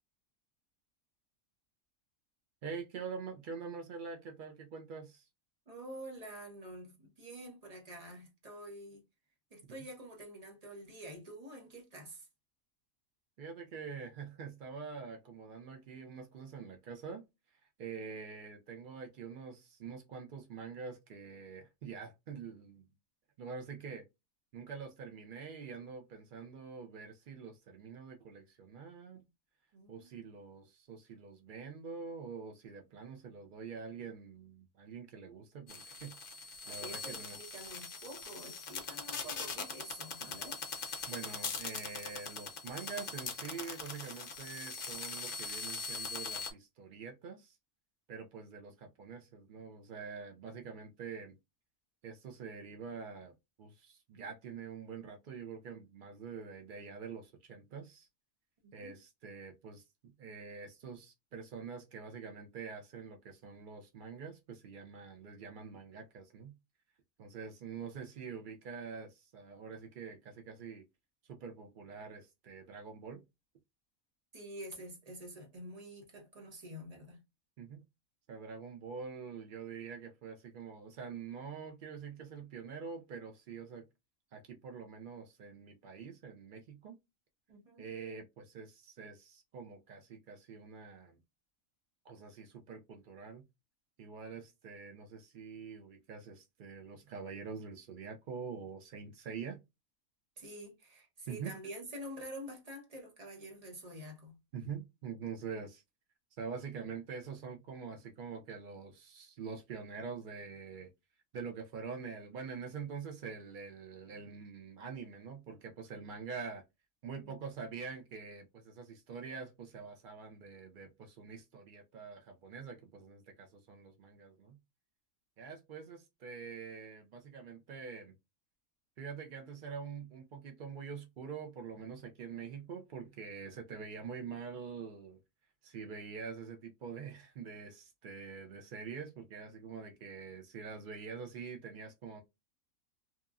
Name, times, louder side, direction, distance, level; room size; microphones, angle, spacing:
voice 1, 2.6-5.3 13.4-17.2 17.5-22.9 23.4-24.0 24.5-29.3 29.9-37.4 40.2-40.3 41.1-47.6 48.1-51.4 52.0-58.1 58.7-66.5 67.2-70.8 71.3-73.2 77.6-77.8 78.3-83.8 84.3-87.0 87.8-91.2 92.0-93.4 94.0-99.6 101.3-101.5 104.5-105.8 106.4-110.9 111.3-116.6 117.0-124.6 125.4-128.2 129.0-135.2 135.6-142.2, right 5 dB, 75° right, 0.4 m, -45 dB
voice 2, 5.7-9.0 9.5-12.3 29.7-30.1 36.6-40.6 58.6-58.9 74.3-77.2 87.5-87.9 100.4-104.4 117.2-117.4, right 1 dB, 30° right, 0.9 m, -48 dB
sound 1, 35.7-46.5, left 4 dB, 50° left, 0.7 m, -42 dB
2.9 x 2.3 x 2.4 m
omnidirectional pair, 1.5 m